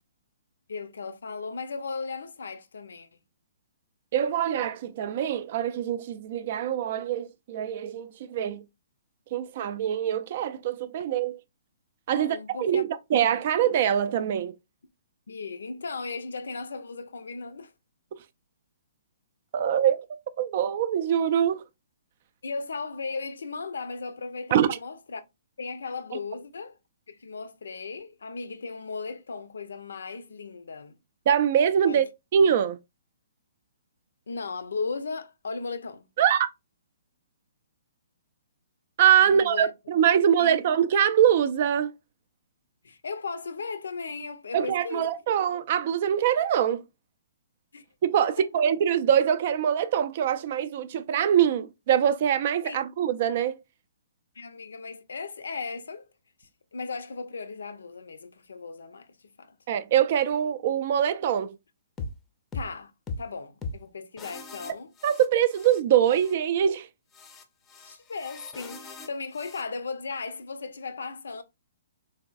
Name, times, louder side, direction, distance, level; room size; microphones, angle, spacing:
voice 1, 0.7-3.1 12.1-12.8 15.3-17.7 19.8-19.9 22.4-25.2 25.6-26.7 27.1-31.0 31.8-32.1 34.3-36.1 39.2-39.7 40.4-40.6 42.8-45.2 47.7-47.9 48.2-48.3 52.6-52.8 54.4-56.1 56.4-59.6 62.5-62.9 63.2-64.9 67.8-71.4, left 4 dB, 65° left, 0.5 m, -36 dB
voice 2, 4.1-8.6 9.3-11.4 12.1-14.5 18.1-18.2 19.5-21.6 24.5-24.8 31.3-32.1 32.3-32.8 36.2-36.5 39.0-41.9 44.5-46.8 48.0-53.5 59.7-61.5 65.0-66.9, right 9 dB, 45° right, 0.3 m, -24 dB
sound 1, 62.0-62.2 62.5-62.7 63.1-63.3 63.6-63.8 64.2-65.8 66.0-66.3 67.1-69.6, left 3 dB, 15° left, 0.5 m, -39 dB
3.7 x 3.2 x 2.3 m
figure-of-eight pair, 125°, 0 cm